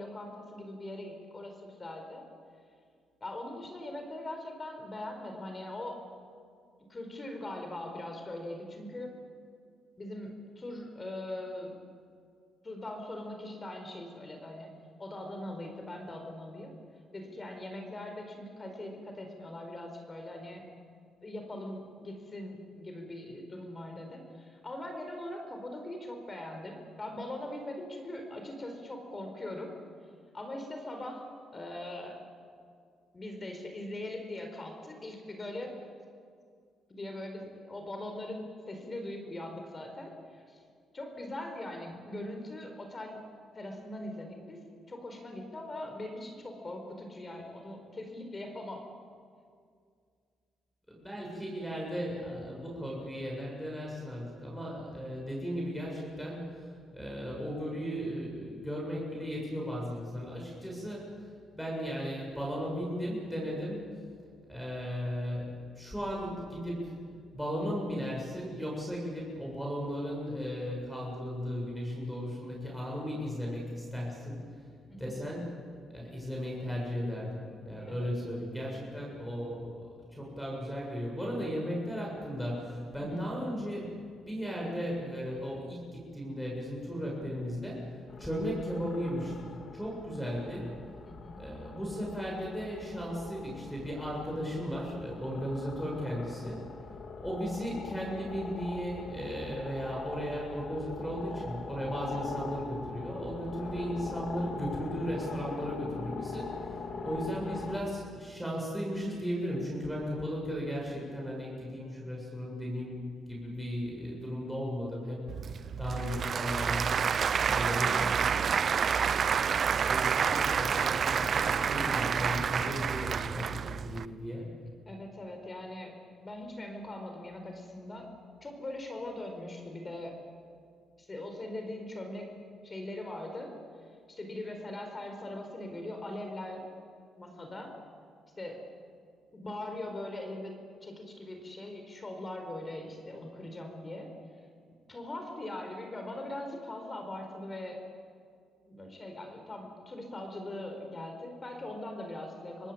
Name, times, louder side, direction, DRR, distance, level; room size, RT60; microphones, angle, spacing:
voice 1, 0.0-2.2 3.2-6.0 6.9-9.1 10.0-11.7 12.6-14.7 15.0-16.7 17.1-20.6 21.2-29.7 30.3-31.2 31.5-32.2 33.1-35.7 36.9-40.6 40.9-43.2 43.5-44.6 44.9-48.8 74.9-75.0 77.8-78.1 83.0-83.2 91.0-91.5 117.8-118.3 124.9-125.9 126.2-128.1 128.4-130.1 131.0-132.3 132.6-133.5 134.1-136.6 137.2-137.7 138.4-138.6 139.3-140.6 140.8-144.1 144.9-147.8 148.7-152.7, left 1 dB, 25° left, 4 dB, 4.5 m, -41 dB
voice 2, 51.0-56.5 56.9-61.1 61.5-63.9 64.5-66.9 67.3-74.5 75.0-75.6 75.9-87.9 88.2-90.7 91.4-96.7 97.2-115.3 115.8-117.0 117.5-118.3 119.8-124.5, equal, ahead, -2 dB, 7.3 m, -36 dB
sound 1, 88.1-107.8, left 4 dB, 50° left, 2.7 m, -42 dB
Applause / Crowd, 115.3-124.1, right 7 dB, 50° right, 0.7 m, -29 dB
25.0 x 19.0 x 8.8 m, 2.2 s
cardioid pair, 90°, 0 cm